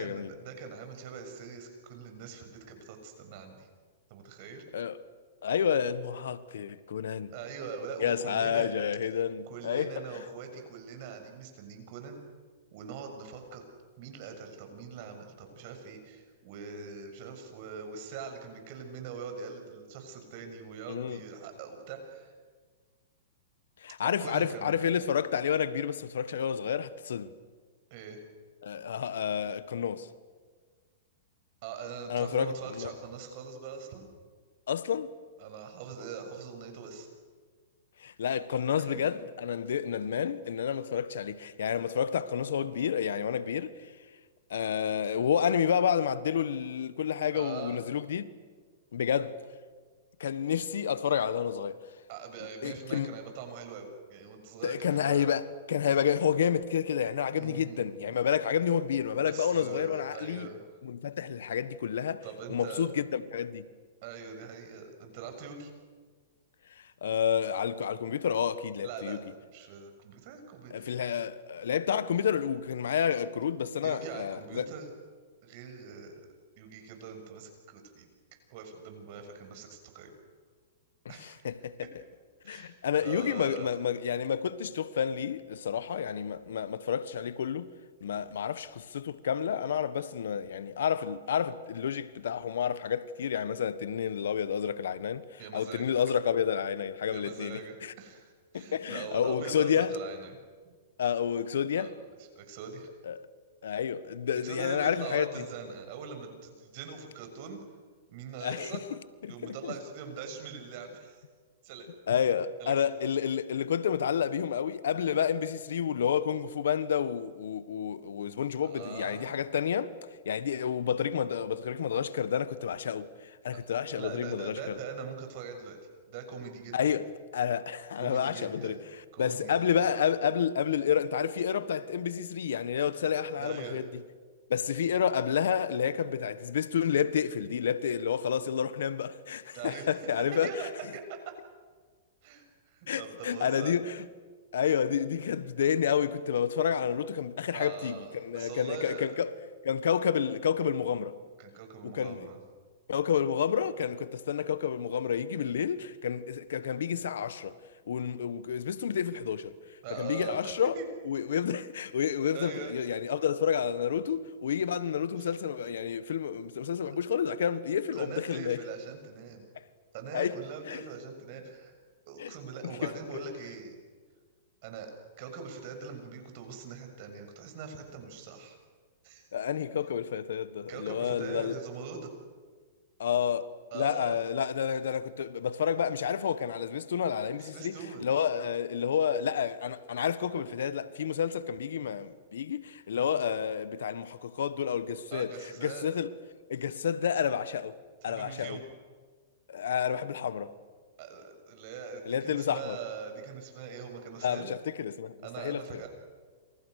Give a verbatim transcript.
يعني ده, ده كان عامل شبه السيريس، كل الناس في البيت كانت بتقعد تستنى عندي. انت متخيل؟ آه، ايوه المحقق كونان. ايوه، ولا يسعى وكلنا جاهدا، كلنا انا ايوه. واخواتي كلنا قاعدين مستنيين كونان، ونقعد نفكر مين اللي قتل، طب مين اللي عمل، طب مش عارف ايه، ومش عارف و- والساعة اللي كان بيتكلم منها ويقعد يقلد الشخص التاني ويقعد مم. يحقق وبتاع. عارف كله عارف عارف ايه اللي كان اتفرجت عليه وانا كبير بس ما اتفرجتش عليه وانا صغير؟ هتتصدم. ايه. آه آه آه القناص. اه انا انا تعرف إن انا ما اتفرجت اتفرجتش على لا. القناص خالص بقى اصلا. اصلا. انا حافظ حافظ اغنيته بس. لا القناص بجد انا ند- ندمان ان انا ما اتفرجتش عليه. يعني لما اتفرجت على القناص وهو كبير، يعني وانا كبير، آه وهو انمي بقى بعد ما عدلوا ال- كل حاجه ونزلوه اه جديد، بجد كان نفسي اتفرج على ده وانا صغير. مية في المية كان كان هيبقى طعمه حلو قوي يعني وانت صغير، كان كان هيبقى هيبقى كان هيبقى جامد. هو جامد كده كده يعني، انا عجبني جدا مم. يعني. ما بالك عجبني هو كبير، ما بالك بقى بس وانا صغير وانا آه عقلي ايوه. منفتح للحاجات دي كلها طب انت. ومبسوط جدا بالحاجات دي. ايوه دي حقيقة، انت لعبت يوجي؟ آه على الك- على الكمبيوتر، اه اكيد لا لعبت يوجي. لا مش كمبيوتر، في كمبيوتر. اله... لعبت على الكمبيوتر وكان معايا كروت، بس انا يوجي على آه زي... الكمبيوتر غير آه، يوجي كده انت ماسك الكروت في ايدك واقف قدام المراية فاكر نفسك ست قيم. انا يوجي ما... ما... ما... آه يعني ما كنتش توب فان ليه الصراحه يعني. ما ما, ما اتفرجتش عليه كله. ما ما اعرفش قصته الكامله. انا اعرف بس ان يعني اعرف ال... اعرف اللوجيك بتاعهم، واعرف حاجات كتير يعني، مثلا التنين الابيض ازرق العينين، يا او التنين مزاجك، الازرق ابيض العينين، حاجه من يا الاثنين. مزاجك. لا هو او الابيض ازرق اكسوديا. العينين. او اكسوديا. اه اكسودي. ايوه ده... ده- اكسودي يعني ده انا عارف بيطلع الحاجات وقت دي. الزنقة، اول لما تتزنقوا في الكرتون مين هيخسر يقوم مطلع اكسودي مدشمل اللعبة. سلام. ايوه اليكس. انا اللي, اللي اللي كنت متعلق بيهم قوي قبل بقى ام بي سي ثلاثة، واللي هو كونج فو باندا و... و... و... وسبونج بوب دي- يعني دي اه حاجات تانية. يعني دي وبطريق مد... بطريق مدغشقر ده انا كنت بعشقه. انا كنت بعشق لا بطريق ده ده ده مدغشقر. ده انا ممكن اتفرج عليه دلوقتي، ده كوميدي ايوه جدا. انا انا كوميدي بعشق بطريق. جدا. بس كوميدي قبل جدا. بقى قبل قبل قبل الايرا، انت عارف في ايرا بتاعت ام بي سي ثلاثة يعني، اللي هو تسالي احلى عالم ايوه والحاجات دي. بس في ايرا قبلها اللي هي كانت بتاعت سبيس تون، اللي هي بتقفل دي، اللي هي بت... اللي هو خلاص يلا روح نام بقى. ايوه. عارفها. طب طب بص انا دي، بقى. ايوه دي دي كانت بتضايقني قوي. كنت ببقى بتفرج على ناروتو كان اخر حاجه بتيجي اه كان بس كان والله كان كان, كان كوكب ال... كوكب المغامره. كان كوكب وكان المغامرة. كوكب المغامره كان كنت استنى كوكب المغامره يجي بالليل. كان كان كان بيجي الساعه عشرة، وسبيستون بتقفل حداشر. فكان بيجي اه عشرة و- ويفضل وي- ويفضل ايوه. يعني افضل اتفرج على ناروتو، ويجي بعد ناروتو مسلسل يعني فيلم مسلسل ما بحبوش خالص، بعد كده يقفل واقوم قناة داخل نايم. تقفل عشان تنام. قناة كلها ايوه. بتقفل عشان تنام. اقسم بالله. وبعدين بقول لك ايه، انا كوكب الفتيات ده لما بيجي كنت ببص الناحية التانية كنت حاسس انها في حتة مش صح. انهي كوكب الفتيات ده اللي كوكب هو لا الفتيات يا لا. زمردة. اه لا آه، اه لا ده, ده انا كنت بتفرج بقى، مش عارف هو كان على سبيستون ولا على ام بي سي ثلاثة. سبيستون. اللي هو آه، اللي هو لا انا انا عارف كوكب الفتيات. لا في مسلسل كان بيجي ما بيجي اللي هو آه، بتاع المحققات دول او اه الجاسوسات. الجاسوسات جساسات. ال- الجاسوسات ده انا بعشقه. انا تحب مين بعشقه. فيهم؟ آه، انا بحب الحمراء آه، اللي هي اللي هي دي كان بتلبس احمر. اسمها دي كان اسمها ايه، هما كانوا لا مش سالة. هفتكر اسمها، انا مستحيل انا افتكر. فاكر.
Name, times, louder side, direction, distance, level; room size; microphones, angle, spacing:
voice 1, 0.0-3.7 4.1-4.6 7.3-8.7 9.5-12.2 12.7-13.6 14.0-22.3 24.0-24.9 27.9-28.2 31.6-34.1 35.4-37.1 38.8-39.1 47.3-47.8 52.1-55.3 57.4-57.9 59.2-60.6 62.2-62.9 64.0-65.7 68.8-71.0 73.8-74.9 75.4-76.3 76.6-78.1 78.5-80.1 81.1-81.5 82.4-83.7 95.4-95.9 97.1-100.4 100.6-100.7 101.7-101.9 102.2-102.9 104.4-107.6 108.1-108.8 109.3-111.2 111.6-111.9 112.6-112.9 118.6-119.4 123.5-123.6 123.9-125.8 126.1-127.0 127.9-128.9 129.1-129.8 133.4-133.8 139.5-139.9 140.4-141.2 142.2-143.7 147.5-149.1 151.4-152.4 159.8-160.4 160.8-160.9 162.3-162.8 165.2-165.4 165.7-165.8 167.9-169.4 169.9-171.7 172.1-173.8 174.6-174.9 175.2-178.6 179.0-179.3 180.7-182.1 183.7-184.2 187.4-188.1 195.1-195.9 198.0-198.6 201.0-204.5 205.2-205.9, right 6 dB, 50° right, 6.9 m, -42 dB
voice 2, 5.4-7.3 8.0-10.2 20.9-21.2 23.8-27.3 28.6-30.1 32.1-32.9 34.7-35.1 38.0-43.9 44.5-48.3 48.9-49.4 50.2-51.8 52.6-53.1 54.6-60.5 60.8-62.2 62.5-63.7 67.0-69.2 70.7-74.7 81.2-81.9 82.4-87.7 88.0-97.9 98.5-100.0 101.0-101.9 103.1-103.2 103.6-105.4 108.4-108.8 109.2-109.7 112.1-120.0 120.2-124.8 126.7-128.8 129.2-133.9 134.5-140.5 142.9-144.0 144.5-149.4 149.6-151.1 151.8-152.3 152.9-157.6 157.9-159.5 159.9-168.6 170.1-170.4 170.7-170.8 172.2-172.3 172.8-172.9 179.3-181.5 183.0-187.7 188.0-196.1 196.5-197.8 198.0-198.6 199.5-200.6 202.1-202.8 204.2-205.9, left 8 dB, 80° left, 1.5 m, -30 dB
30.0 x 27.5 x 6.7 m
hypercardioid pair, 130°, 0 cm